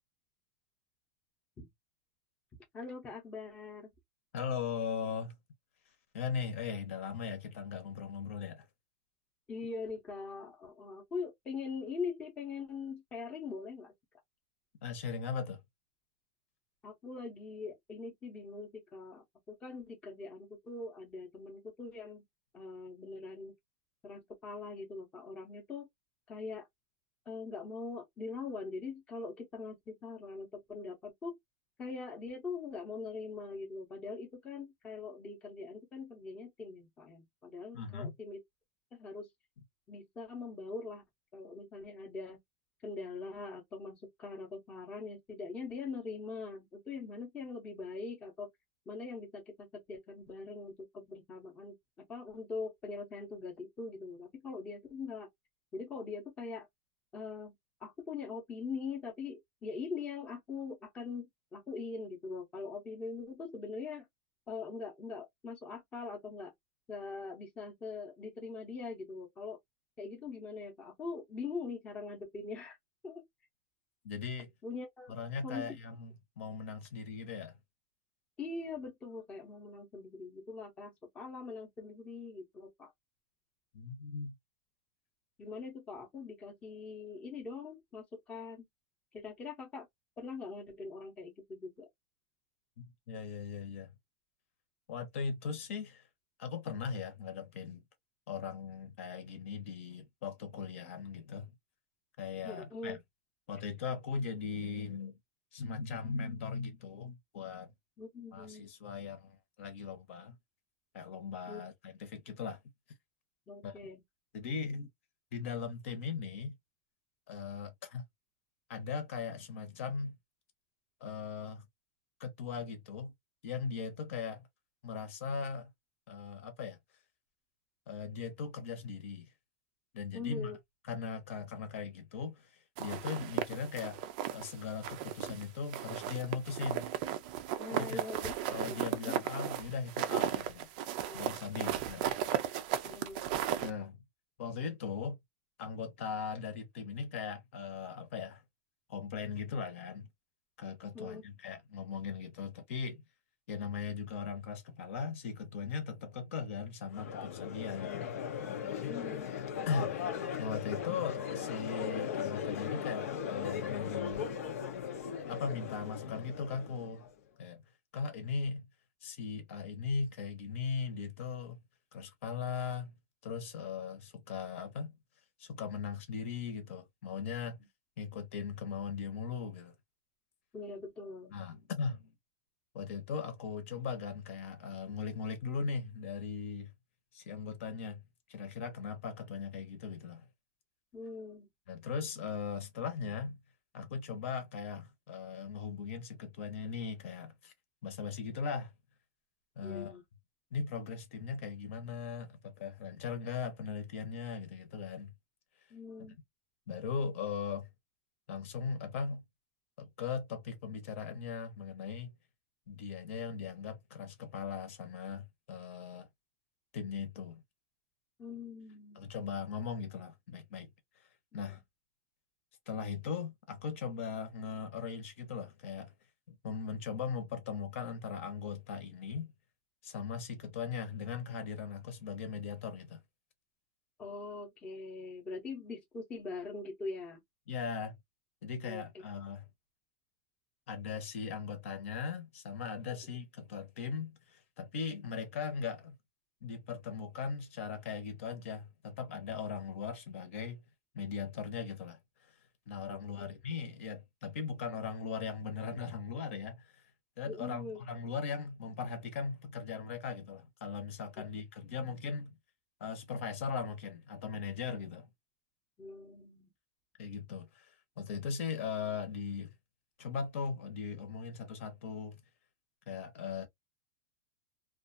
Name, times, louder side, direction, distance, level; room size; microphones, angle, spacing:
voice 1, 2.7-3.9 9.5-13.9 16.8-22.2 22.5-23.5 24.0-25.9 26.3-26.7 27.3-31.4 31.8-38.4 38.9-39.3 39.9-41.0 41.3-42.4 42.8-48.5 48.9-55.3 55.7-56.7 57.1-57.5 57.8-64.1 64.5-66.5 66.9-69.6 70.0-72.8 73.0-73.2 74.6-75.1 75.4-75.8 78.4-82.9 85.4-88.6 89.1-89.9 90.2-91.9 102.4-103.0 108.0-108.7 111.5-111.6 113.5-114.0 130.1-130.6 137.6-138.3 138.7-139.1 141.1-141.2 142.8-143.3 150.9-151.2 158.9-159.3 180.5-181.3 190.9-191.5 199.6-200.0 205.7-206.2 218.2-219.1 221.3-221.6 234.0-237.2 238.6-239.0 252.9-253.3 257.3-257.8 265.8-266.5, left 4 dB, 15° left, 0.6 m, -42 dB
voice 2, 4.3-5.3 6.1-8.7 14.8-15.6 37.7-38.1 74.0-74.5 75.1-77.6 83.7-84.3 93.1-93.9 94.9-96.0 96.4-97.8 98.3-101.5 102.2-103.0 103.5-105.2 105.5-107.7 108.3-110.4 110.9-112.6 113.6-113.7 114.3-114.9 115.3-116.5 117.3-118.0 118.7-120.2 121.0-121.6 122.2-123.1 123.4-124.4 124.8-125.7 126.1-126.8 127.9-129.3 129.9-130.5 130.8-134.0 134.3-136.9 137.7-138.0 138.5-140.7 141.1-142.1 143.6-144.0 144.4-145.2 145.6-148.4 148.9-150.1 150.6-153.0 153.5-158.1 159.7-160.0 160.4-164.3 165.3-167.1 167.4-167.6 167.9-168.7 169.0-171.6 171.9-172.9 173.2-175.0 175.4-177.6 178.0-179.7 181.3-182.1 182.7-186.7 187.1-188.0 188.3-190.3 191.7-193.4 193.7-197.5 197.8-198.7 199.6-199.9 200.5-205.1 206.0-206.1 206.7-207.7 208.3-209.2 209.8-212.1 212.7-216.1 216.7-217.4 218.9-220.7 221.3-221.6 222.7-225.9 226.3-229.3 229.8-233.0 237.5-238.0 238.4-239.4 240.7-245.9 246.4-250.6 250.9-252.0 252.7-256.7 257.2-262.3 262.8-265.1 267.0-269.5 270.0-272.2 272.9-273.5, left 6 dB, 60° left, 0.9 m, -39 dB
sound 1, 132.8-134.5 134.8-135.4 135.7-143.7, right 11 dB, 35° right, 0.3 m, -35 dB
Crowd, 156.9-167.1, left 8 dB, 85° left, 0.6 m, -38 dB
2.5 x 2.3 x 2.5 m
supercardioid pair, 175°, 8 cm